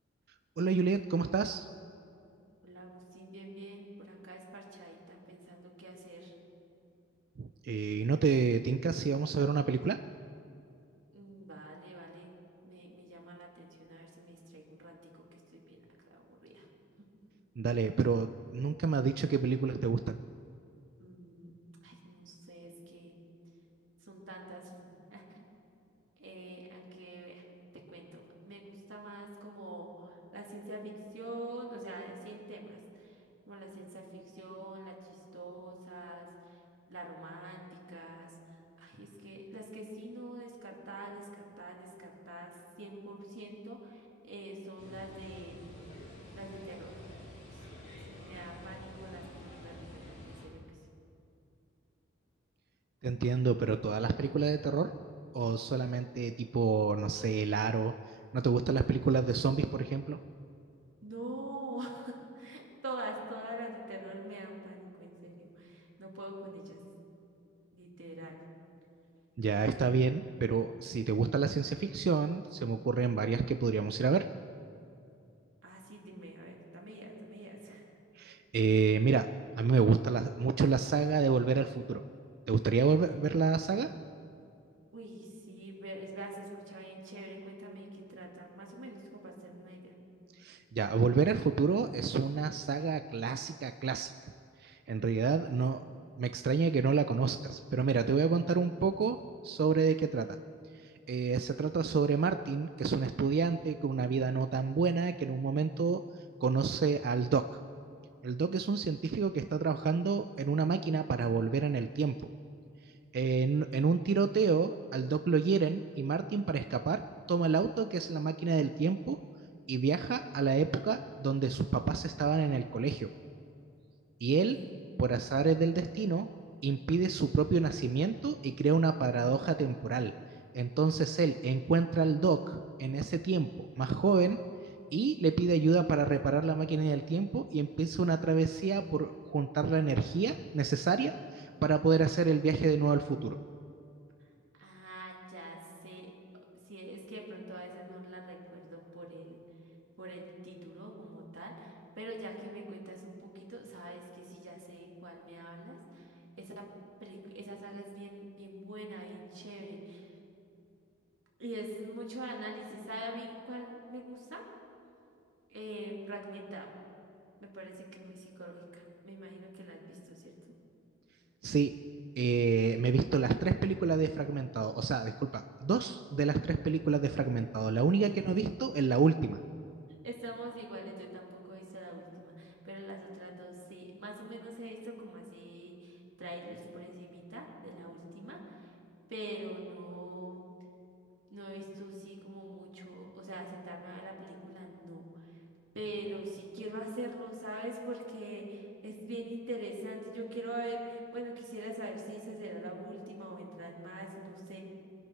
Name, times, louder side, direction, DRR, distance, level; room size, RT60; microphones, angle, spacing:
voice 1, 0.6-1.7 7.4-10.0 17.6-20.2 53.0-54.9 55.3-60.2 69.4-74.3 78.2-79.3 79.6-82.0 82.5-83.9 90.3-94.1 94.6-95.8 96.2-99.2 99.4-100.3 100.8-106.0 106.4-107.6 108.2-112.2 113.1-117.0 117.3-119.2 119.7-123.1 124.2-124.6 125.0-126.3 126.6-130.1 130.5-134.4 134.9-143.4 171.4-171.7 172.2-179.4, right 5 dB, 55° right, 10 dB, 0.3 m, -29 dB
voice 2, 2.6-6.3 11.1-12.3 12.6-15.2 15.5-16.6 21.0-21.5 21.8-23.3 24.1-25.4 26.2-27.4 27.9-33.1 33.5-36.6 36.9-38.3 38.8-45.7 46.3-46.9 47.5-47.6 48.1-50.6 61.0-66.8 67.7-68.4 69.4-69.9 75.6-77.9 84.9-89.9 108.7-108.9 124.5-124.7 144.6-146.1 146.7-149.4 150.0-156.6 157.0-160.1 161.4-164.4 165.5-166.7 167.4-170.3 177.9-178.3 180.0-188.7 189.1-190.4 191.3-195.1 195.7-204.6, right 1 dB, 90° right, -1 dB, 2.6 m, -44 dB
sound 1, 44.8-50.5, left 1 dB, 40° left, 2.9 m, -49 dB
24.0 x 11.0 x 4.6 m, 2.6 s
head